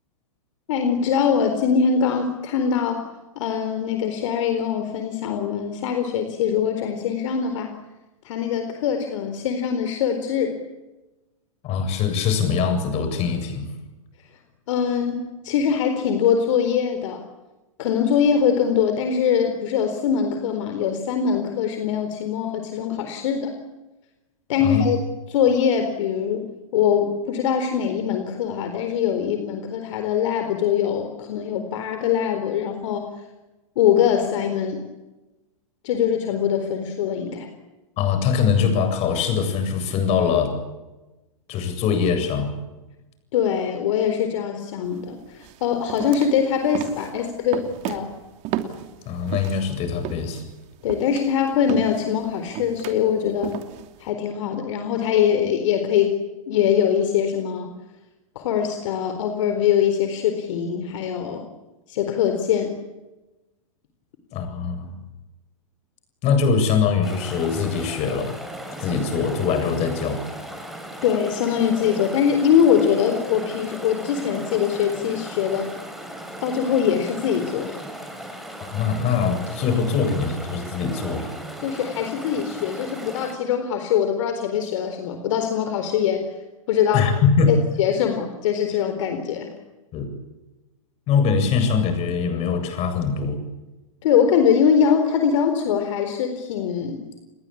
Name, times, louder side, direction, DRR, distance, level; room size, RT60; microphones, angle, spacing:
voice 1, 0.7-3.0 3.4-7.8 8.2-10.6 14.7-17.2 17.8-23.5 24.5-25.0 25.3-33.1 33.8-34.8 35.8-37.5 43.3-48.1 50.8-53.6 54.0-56.2 56.5-57.7 58.4-61.4 61.9-62.8 71.0-75.7 76.4-77.8 81.6-86.3 86.7-87.1 87.5-89.5 94.0-97.0, left 8 dB, 60° left, 7 dB, 4.1 m, -22 dB
voice 2, 11.6-13.7 24.6-24.8 38.0-40.6 41.5-42.5 49.1-50.4 64.3-65.0 66.2-68.3 68.8-70.2 78.6-81.4 86.9-87.6 89.9-90.1 91.1-93.4, left 6 dB, 35° left, 8 dB, 7.9 m, -22 dB
sound 1, 44.9-45.0 45.4-49.7 50.1-54.0, right 11 dB, 40° right, 2.9 m, -33 dB
Chatter / Stream, 67.0-83.3, right 1 dB, ahead, 6.5 m, -37 dB
30.0 x 21.0 x 8.7 m, 1.1 s
hypercardioid pair, 120°, 18 cm